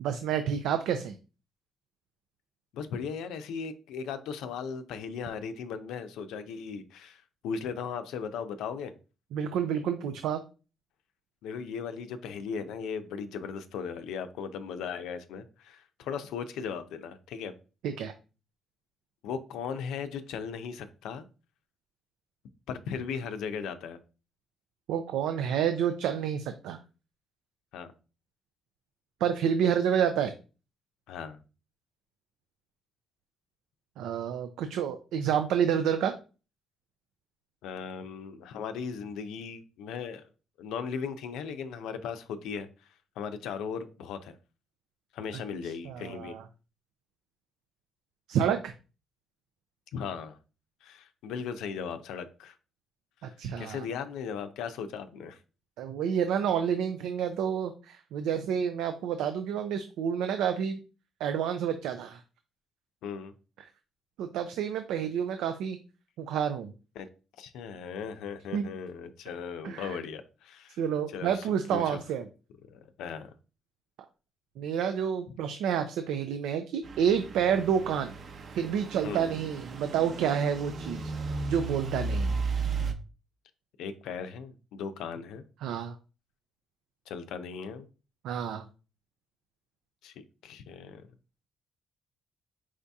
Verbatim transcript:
बस मैं ठीक, आप कैसे हैं? बस बढ़िया यार। ऐसी एक एक आध दो सवाल पहेलियां आ रही थी मन में, सोचा कि पूछ लेता हूँ आपसे। बताओ, बताओगे? बिल्कुल बिल्कुल, पूछो आप। देखो, ये वाली जो पहेली है ना, ये बड़ी जबरदस्त होने वाली है। आपको मतलब मजा आएगा इसमें। थोड़ा सोच के जवाब देना, ठीक है? ठीक है। वो कौन है जो चल नहीं सकता पर फिर भी हर जगह जाता है? वो कौन है जो चल नहीं सकता हाँ। पर फिर भी हर जगह जाता है? हाँ। अ, कुछ एग्जाम्पल इधर उधर का। अम, हमारी जिंदगी में नॉन लिविंग थिंग है, लेकिन हमारे पास होती है। हमारे चारों ओर बहुत है। हमेशा मिल जाएगी अच्छा, कहीं भी। सड़क। हाँ, बिल्कुल सही जवाब, सड़क। अच्छा। कैसे दिया आपने जवाब? क्या सोचा आपने? वही है ना, नॉन लिविंग थिंग है तो। वो जैसे मैं आपको बता दूं कि मैं अपने स्कूल में ना काफी एडवांस बच्चा था। हम्म। तो तब से ही मैं पहेलियों में काफी मुखार हूँ। अच्छा। अच्छा, बहुत बढ़िया। चलो चलो, मैं सु- पूछता हूँ पूछो। आपसे अब। हाँ। मेरा जो प्रश्न है आपसे पहेली में है कि एक पैर दो कान फिर भी चलता हम्म। नहीं, बताओ क्या है वो चीज जो बोलता नहीं। एक पैर है, दो कान है, हाँ। चलता नहीं है। हाँ। ठीक है।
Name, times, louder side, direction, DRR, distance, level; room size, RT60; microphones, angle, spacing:
voice 1, 0.0-1.2 9.3-10.4 17.8-18.1 24.9-26.8 29.2-30.3 34.0-36.1 45.9-46.4 48.3-48.7 53.2-53.8 55.8-60.8 61.2-62.2 64.2-65.8 66.2-66.7 68.5-68.7 69.6-70.0 70.8-72.3 74.6-78.1 78.6-81.1 81.5-82.3 85.6-85.9 88.2-88.6, right 8 dB, 90° right, 8 dB, 0.4 m, -29 dB
voice 2, 2.7-8.9 11.4-17.5 19.2-21.2 22.7-24.0 27.7-27.9 31.1-31.4 37.6-40.3 40.6-42.7 43.2-44.4 45.1-46.4 49.9-50.4 50.8-52.5 53.6-55.4 63.0-63.3 67.0-67.1 67.4-70.8 71.1-72.0 72.7-73.3 79.0-79.3 83.8-85.4 87.1-87.9 90.0-91.0, left 6 dB, 90° left, 9 dB, 0.5 m, -37 dB
Truck / Idling, 76.8-82.9, right 4 dB, 50° right, 0.8 m, -34 dB
4.8 x 2.7 x 3.4 m, 0.34 s
cardioid pair, 90°, 0 cm